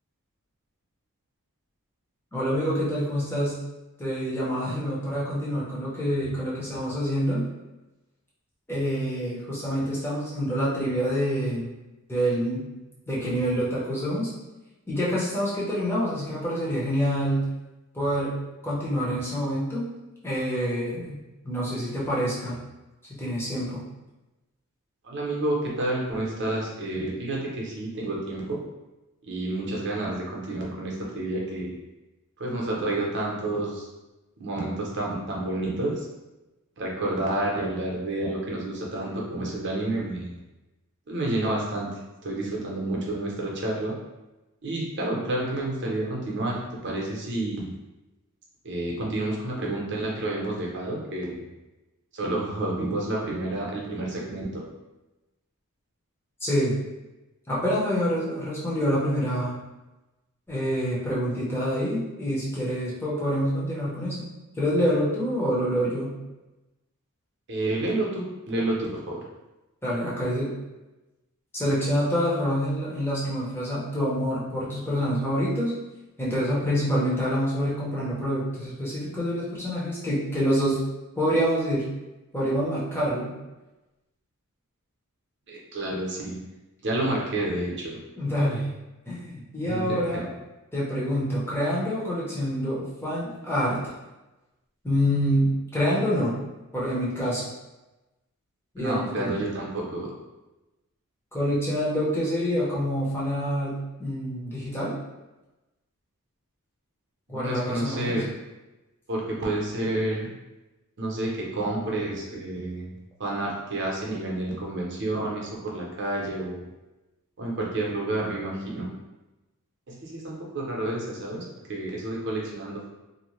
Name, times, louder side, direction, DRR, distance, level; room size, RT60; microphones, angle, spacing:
voice 1, 2.3-3.6 4.0-7.4 8.7-11.7 12.1-12.7 13.1-14.3 14.9-17.4 17.9-18.4 18.6-19.9 20.2-22.6 23.2-23.8 56.4-56.8 57.5-59.5 60.5-64.3 64.6-66.2 69.8-70.5 71.5-75.8 76.2-80.8 81.2-81.9 82.3-83.4 88.2-88.7 89.1-90.3 90.7-93.8 94.8-96.3 96.7-97.5 98.7-99.4 101.3-105.0 107.3-108.2, equal, 10° left, -7 dB, 0.7 m, -26 dB
voice 2, 25.0-28.6 29.2-31.8 32.4-33.9 34.4-36.1 36.8-40.4 41.1-41.9 42.2-43.9 44.6-47.7 48.6-51.4 52.1-54.6 67.5-69.2 85.5-86.4 86.8-88.0 89.6-90.3 98.8-100.1 107.3-108.3 109.1-110.3 111.0-112.9 113.2-116.7 117.4-118.9 119.9-121.4 121.7-122.9, right 1 dB, 50° right, -2 dB, 0.7 m, -29 dB
2.6 x 2.1 x 3.0 m, 1.0 s
head